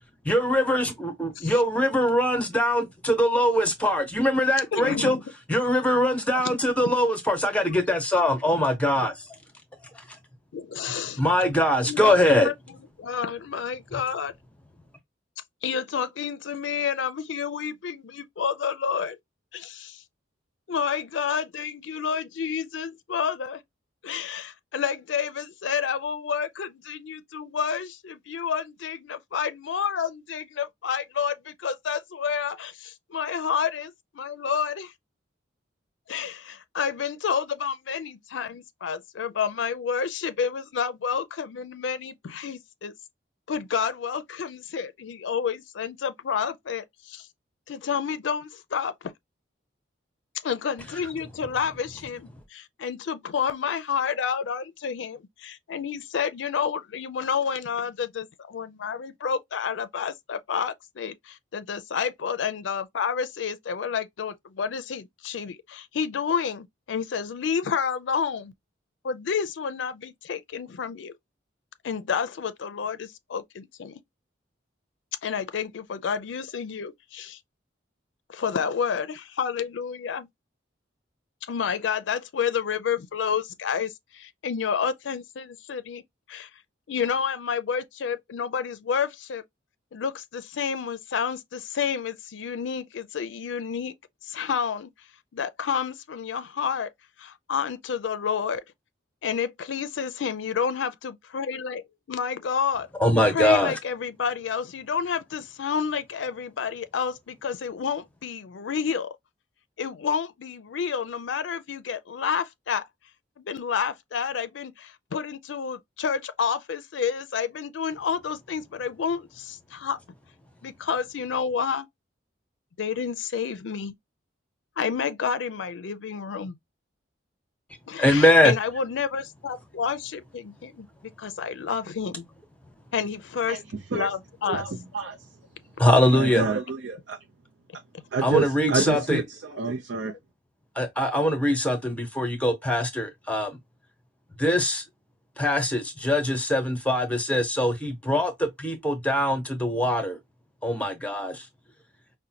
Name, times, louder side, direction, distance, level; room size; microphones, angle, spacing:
voice 1, 0.2-5.2 5.5-9.1 11.2-12.5 103.0-103.7 128.0-128.5 135.8-136.4 138.2-139.2 140.8-143.6 144.4-144.8 145.4-150.2 150.6-151.4, left 1 dB, 10° left, 0.8 m, -22 dB
voice 2, 4.7-5.2 6.4-6.6 10.5-11.2 11.8-12.5 13.0-14.3 15.6-19.2 19.5-20.0 20.7-23.6 24.0-34.9 36.1-42.9 43.5-47.3 47.7-49.1 50.4-68.5 69.0-71.1 71.8-74.0 75.2-77.4 78.3-80.3 81.5-86.0 86.3-86.5 86.9-89.4 89.9-93.9 94.2-94.9 95.3-96.9 97.2-98.6 99.2-101.8 102.1-102.9 103.3-109.1 109.8-112.9 113.4-120.0 120.6-121.9 122.8-123.9 124.8-126.6 127.9-130.9 131.2-132.3 132.9-133.6 133.9-134.7 137.9-138.0, left 6 dB, 85° left, 0.4 m, -29 dB
voice 3, 133.5-134.2 134.5-135.3 136.1-137.2 138.1-140.1, right 4 dB, 75° right, 0.6 m, -29 dB
5.0 x 2.1 x 2.8 m
head